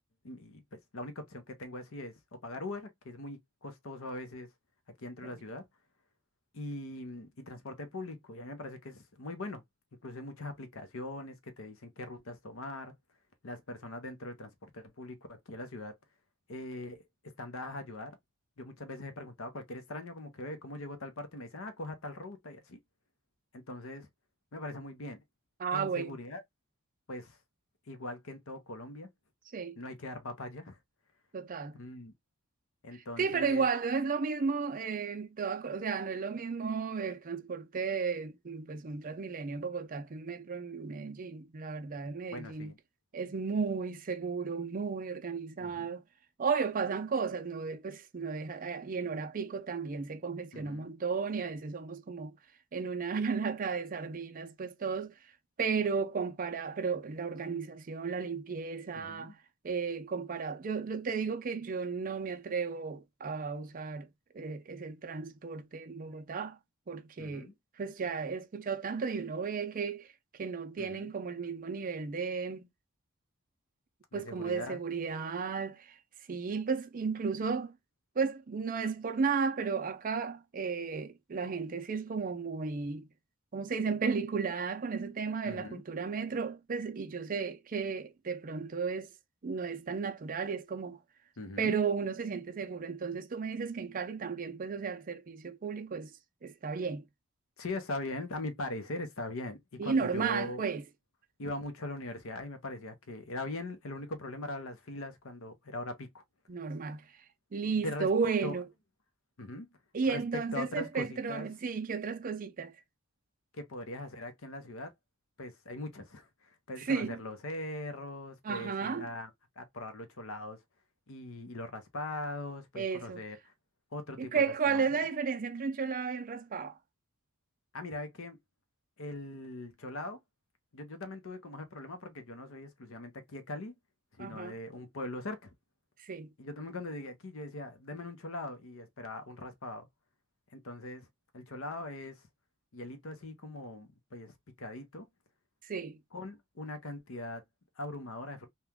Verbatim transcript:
Y, y, pues la única opción que tengo así es o pagar Uber, que es muy costoso a veces aquí dentro de la ciudad, y, y transporte público. Y a mí me parece que es muy bueno. Incluso hay muchas aplicaciones que te dicen qué rutas tomar. Las personas dentro del transporte público aquí en la ciudad eh, están dadas a ayudar. Yo muchas veces he preguntado a cualquier extraño como que ve cómo llegó a tal parte y me dicen, ah, coja tal ruta y así. Entonces, me parece muy bien. Ah, En bueno, seguridad, pues igual que en todo Colombia, sí, no hay que dar papaya. total. Mm, Sí, pero Entonces, igual no es lo mismo, eh, en toda, Co- o sea, no es lo mismo el transporte, mm, pues un Transmilenio en Bogotá que un metro en Medellín. La verdad, en bueno, Medellín sí. es muy seguro, muy Ujú, organizado. Obvio, pasan cosas, no, de- pues, no deja, eh, y en hora pico también se congestiona un ujú, montón y a veces somos como en una lata de sardinas, pues todos, pero compara, pero la organización, la limpieza ujú, eh, comparado. Yo lo- te digo que yo no me atrevo a usar eh, ese transporte en Bogotá ujú, porque pues ya he escuchado tanto y uno ve que, que no tienen ujú. como el mismo nivel de, De pues como de seguridad. seguridad. Sí, pues incluso, pues no es por nada, pero acá eh, la gente sí es como muy, ¿cómo se dice?, peliculada con ese tema de la Ujú, cultura metro, pues y yo sé que de pronto es, no es tan natural y es como, ujú. pero uno se siente seguro. Entonces tú me dices que en Cali también, pues, o sea, el servicio público es, está bien. Sí, está bien, a mi parecer está bien. Y Sí, cuando normal, yo pues. iba mucho a la universidad y me parecía que era bien, el único problema eran las filas cuando era hora pico. Normal. Y Listo, respecto, bueno. ujú, Y respecto a entonces otras el petróleo, cositas sí, ¿qué otras cositas? que podrías hacer aquí en la ciudad, pues hay muchas. Puedes conocer Sí, los cerros, puedes ir ajá, a, a probar los cholados y, y los raspados, puedes eso. conocer otro ¿Y tipo de qué, cuál es la gastronomía. diferencia entre un cholado y un raspado? Ah, mira, ve que el cholado, yo, yo también tuve como ese problema porque yo no soy exclusivamente aquí de Cali, sino Ajá, de un pueblo cerca. sí, Y yo también cuando llegué aquí, yo decía, denme un cholado y esperaba un raspado. Entonces, el cholado es hielito así como, pues, picadito, sí. con una cantidad abrumadora de fruta.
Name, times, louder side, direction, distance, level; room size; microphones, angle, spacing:
voice 1, 0.2-4.5 5.0-5.6 6.5-9.6 10.0-12.9 13.4-16.0 16.5-17.0 17.4-18.2 18.6-22.8 23.5-24.1 24.5-25.2 25.7-26.4 27.1-27.4 27.9-29.1 29.8-30.8 31.7-32.1 32.8-33.6 42.3-42.8 45.6-46.0 50.5-50.9 58.9-59.3 67.2-67.5 70.8-71.1 74.1-74.8 85.5-85.8 91.4-91.8 97.6-100.6 101.4-106.2 107.7-108.1 108.4-108.5 109.4-109.7 110.0-111.5 113.5-114.9 115.4-119.3 119.6-120.6 121.1-123.4 123.9-125.1 127.7-128.4 129.0-130.2 130.7-133.7 134.1-135.5 136.4-139.9 140.5-141.1 141.3-142.3 142.7-145.1 146.1-147.4 147.8-148.5, left 2 dB, 70° left, 0.7 m, -41 dB
voice 2, 25.6-26.2 29.5-29.8 31.3-31.8 32.9-42.7 43.1-46.0 46.4-52.4 52.7-55.1 55.6-59.4 59.6-66.6 66.9-67.5 67.8-72.7 74.1-76.0 76.3-77.8 78.2-83.1 83.5-89.1 89.4-91.0 91.6-96.1 96.4-97.1 99.8-100.8 106.5-107.1 107.5-108.6 109.9-112.8 116.8-117.2 118.4-119.1 122.8-123.2 124.2-126.7 134.2-134.5 136.0-136.3 145.6-146.0, right 5 dB, 40° right, 0.5 m, -34 dB
2.9 x 2.3 x 3.4 m
head